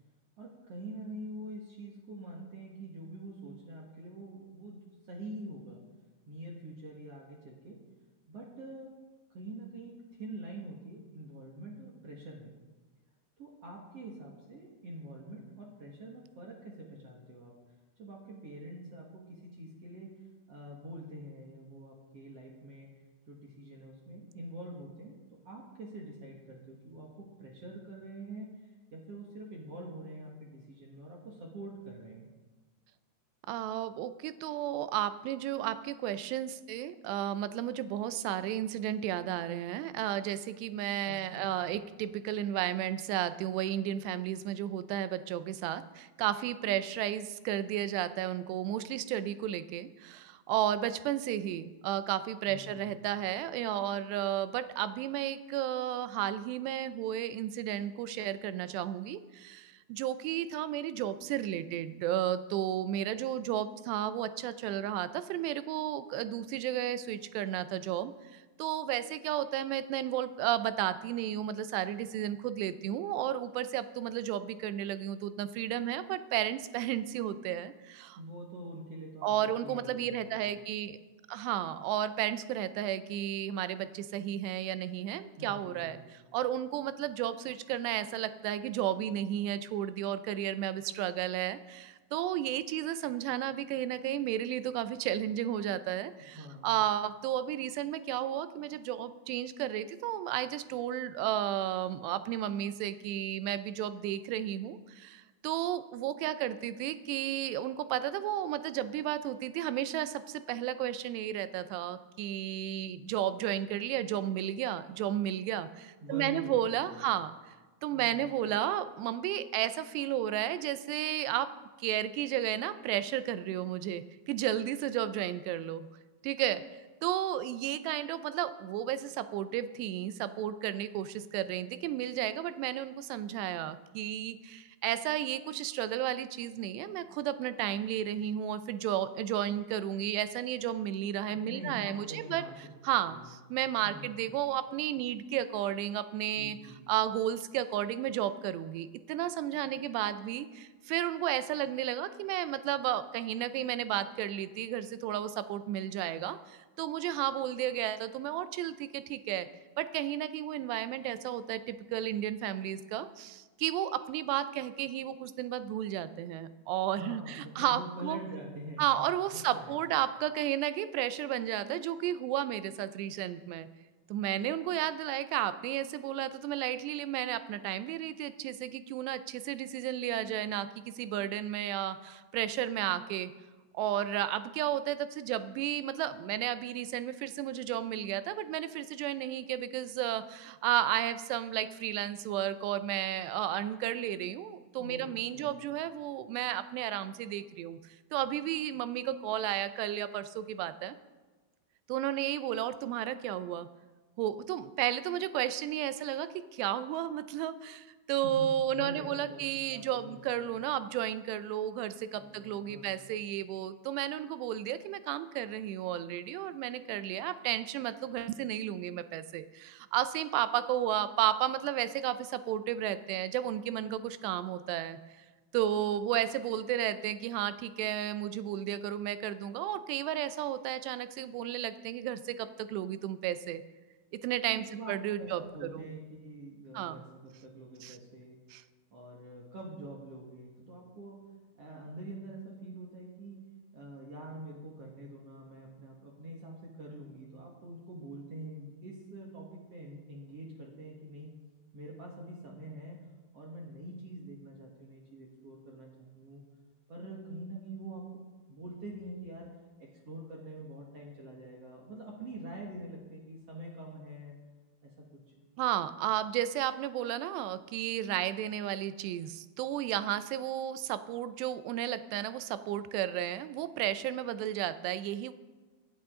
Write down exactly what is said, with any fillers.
और कहीं न कहीं वो इस चीज़ को मानते हैं कि जो भी वो सोच रहे हैं आपके लिए वो वो सही ही होगा, नियर फ्यूचर या आगे चल के। बट कहीं न कहीं एक थिन लाइन होती है इन्वॉल्वमेंट और प्रेशर में। तो आपके हिसाब से इन्वॉल्वमेंट और प्रेशर में फ़र्क कैसे पहचानते हो आप? जब आपके पेरेंट्स आपको किसी चीज़ के लिए अ, बोलते हैं, वो आपके लाइफ में जो डिसीजन है उसमें इन्वॉल्व होते हैं, तो आप कैसे डिसाइड करते हो कि वो आपको प्रेशर कर रहे हैं या फिर वो सिर्फ इन्वॉल्व हो रहे हैं आपके डिसीजन में और आपको सपोर्ट कर रहे हैं? अ, ओके, तो आपने जो आपके क्वेश्चन से अ, मतलब मुझे बहुत सारे इंसिडेंट याद आ रहे हैं। अ, जैसे कि मैं अच्छा। अ, एक टिपिकल एनवायरनमेंट से आती हूँ, वही इंडियन फैमिलीज़ में जो होता है बच्चों के साथ, काफ़ी प्रेशराइज़ कर दिया जाता है उनको मोस्टली स्टडी को लेके और बचपन से ही अ, काफ़ी प्रेशर हुँ। रहता है और बट अभी मैं एक अ, हाल ही में हुए इंसिडेंट को शेयर करना चाहूँगी, जो कि था मेरी जॉब से रिलेटेड। अ, तो मेरा जो जॉब था वो अच्छा चल रहा था, फिर मेरे को क दूसरी जगह स्विच करना था जॉब। तो वैसे क्या होता है मैं इतना इन्वॉल्व अ, बताती नहीं हूँ, मतलब सारे डिसीज़न खुद लेती हूँ और ऊपर से अब तो मतलब जॉब भी करने लगी हूँ तो उतना फ्रीडम है, बट पेरेंट्स पेरेंट्स ही होते हैं। वो तो उनके लिए तो आप और करती उनको हैं मतलब ये रहता है ऑब्वियसली। कि हाँ, और पेरेंट्स को रहता है कि हमारे बच्चे सही हैं या नहीं हैं, क्या हो रहा है? बिल्कुल। और उनको मतलब जॉब स्विच करना ऐसा लगता है कि जॉब ही नहीं है, छोड़ दिया और करियर में अब स्ट्रगल है। तो ये चीज़ें समझाना भी कहीं न कहीं मेरे लिए तो काफ़ी चैलेंजिंग हो जाता है। हाँ। अ, तो अभी रिसेंट में क्या हुआ कि मैं जब जॉब चेंज कर रही थी तो आई जस्ट टोल्ड अ, अपनी मम्मी से कि मैं अभी जॉब देख रही हूँ। तो वो क्या करती थी कि उनको पता था, वो मतलब जब भी बात होती थी हमेशा सबसे पहला क्वेश्चन यही रहता था कि जॉब जॉइन कर लिया, जॉब मिल गया, जॉब मिल गया। तो वही मैंने होता बोला है। हाँ, तो मैंने बोला मम्मी ऐसा फ़ील हो रहा है जैसे आप केयर की जगह ना प्रेशर कर रही हो मुझे कि जल्दी से जॉब जॉइन कर लो, ठीक है? तो ये काइंड ऑफ मतलब वो वैसे सपोर्टिव थी, सपोर्ट करने की कोशिश कर रही थी कि मिल जाएगा, बट मैंने उनको समझाया कि ऐसा ये कुछ स्ट्रगल वाली चीज़ नहीं है, मैं खुद अपना टाइम ले रही हूँ और फिर जॉ जॉइन करूँगी। ऐसा नहीं है जॉब मिल नहीं रहा है, मिल अपने रहा है हिसाब से मुझे, अपने बट मार्केट के हाँ, अकॉर्डिंग। मैं मार्केट हुँ। देखो अपनी नीड के अकॉर्डिंग, अपने जी। अ, गोल्स के अकॉर्डिंग मैं जॉब करूँगी। इतना समझाने के बाद भी फिर उनको ऐसा लगने लगा कि मैं मतलब अ, कहीं न कहीं मैंने बात कर ली थी, घर से थोड़ा वो सपोर्ट मिल जाएगा। तो मुझे हाँ बोल दिया गया था, तो मैं और चिल थी कि ठीक है। बट कहीं न कहीं वो एनवायरनमेंट ऐसा होता है टिपिकल इंडियन फैमिलीज़ का कि वो अपनी बात कह के ही वो कुछ दिन बाद भूल जाते हैं और हाँ, बिल्कुल वो आपको पलट जाते हैं, हाँ, और वो होता है। सपोर्ट आपका कहीं न कहीं प्रेशर बन जाता है, जो कि हुआ मेरे साथ रिसेंट में। तो मैंने उनको याद दिलाया कि आपने ही ऐसे बोला था, तो मैं लाइटली ले मैंने अपना टाइम ले रही थी अच्छे से कि क्यों ना अच्छे से डिसीज़न लिया जाए, ना कि किसी बर्डन में या प्रेशर में आके। और अब क्या होता है तब से जब भी मतलब मैंने अभी रिसेंट में फिर से मुझे जॉब मिल गया था, बट मैंने फिर से जॉइन नहीं किया because a, I have some like freelance work और मैं अ, अर्न कर ले रही हूँ। तो मेरा मेन ओके। जॉब जो है वो मैं अपने आराम से देख रही हूँ। तो अभी भी मम्मी का कॉल आया, कल या परसों की बात है। तो उन्होंने यही बोला और तुम्हारा क्या हुआ? हो तो पहले तो मुझे क्वेश्चन ही ऐसा लगा कि क्या हुआ मतलब? तो डर उन्होंने बोला लगता है कि काफ़ी जॉब कर लो ना, अब जॉइन कर लो, घर से कब तक लोगी हाँ। पैसे ये वो। तो मैंने उनको बोल दिया कि मैं काम कर रही हूँ ऑलरेडी और मैंने कर लिया, आप टेंशन मत लो, घर से नहीं लूँगी मैं पैसे। और सेम पापा को हुआ, पापा मतलब वैसे काफ़ी सपोर्टिव रहते हैं जब उनके मन का कुछ काम होता है। तो वो ऐसे बोलते रहते हैं कि हाँ ठीक है, मुझे बोल दिया करो मैं कर दूँगा, और कई बार ऐसा होता है अचानक से बोलने लगते हैं कि घर से कब तक लोगी तुम पैसे? इतने टाइम से पढ़ रही हो, जॉब ऐसा बोलते करो। हैं कि घ घर हाँ। से कब तक लोगे पैसे और कब जॉब लोगे? तो तो आपको अ, अंदर ही अंदर ऐसा फ़ील होता है कि अ, यार मेरे को करने दो ना, मैं अपने आप अपने हिसाब से कर लूँगी। तो आप उनको बोलते हैं, इस टॉपिक पे एन एंगेज करते हैं कि नहीं, मेरे पास अभी समय है और मैं नई चीज़ देखना चाहती हूँ, नई चीज़ एक्सप्लोर करना चाहती हूँ। पर कहीं न कहीं वो आपको बोलते भी हैं कि यार एक्सप्लोर करने में बहुत टाइम चला जाएगा। मतलब अपनी राय देने लगते हैं कि समय कम है, ऐसा कुछ। हाँ, आप जैसे आपने बोला ना कि राय देने वाली चीज़, तो यहाँ से वो सपोर्ट जो उन्हें लगता है ना वो सपोर्ट कर रहे हैं, वो प्रेशर में बदल जाता है। यही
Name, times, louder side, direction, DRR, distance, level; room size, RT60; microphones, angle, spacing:
voice 1, 0.4-4.8 5.1-5.8 6.3-7.8 8.3-8.9 9.3-12.5 13.4-17.5 18.0-20.1 20.5-22.9 23.3-25.2 25.4-28.5 28.9-32.3 41.1-41.6 52.5-53.0 78.2-80.4 85.4-85.9 96.3-96.7 116.0-116.6 116.9-117.1 117.9-118.3 141.3-142.5 143.1-143.4 143.8-144.3 146.4-146.8 167.0-169.8 194.8-195.6 208.2-210.6 212.1-213.1 234.6-234.9 235.2-238.4 238.9-241.2 241.6-243.4 243.7-251.3 251.7-253.0 253.3-256.4 256.9-258.0 258.5-259.5 259.8-264.3 264.8-265.0, right 1 dB, 50° right, -2 dB, 2.0 m, -45 dB
voice 2, 33.5-78.2 79.2-81.0 81.3-86.0 86.3-117.6 117.8-121.5 121.8-125.9 126.2-126.6 127.0-142.4 142.8-159.5 159.8-168.2 168.8-173.7 174.1-183.3 183.7-197.8 198.1-201.0 201.9-203.7 204.2-225.0 225.5-233.6 234.2-235.4 235.7-235.9 236.7-237.0 237.8-238.0 238.5-238.6 265.6-275.3, right 12 dB, 90° right, 13 dB, 2.8 m, -33 dB
24.5 x 8.4 x 3.8 m, 1.3 s
omnidirectional pair, 4.8 m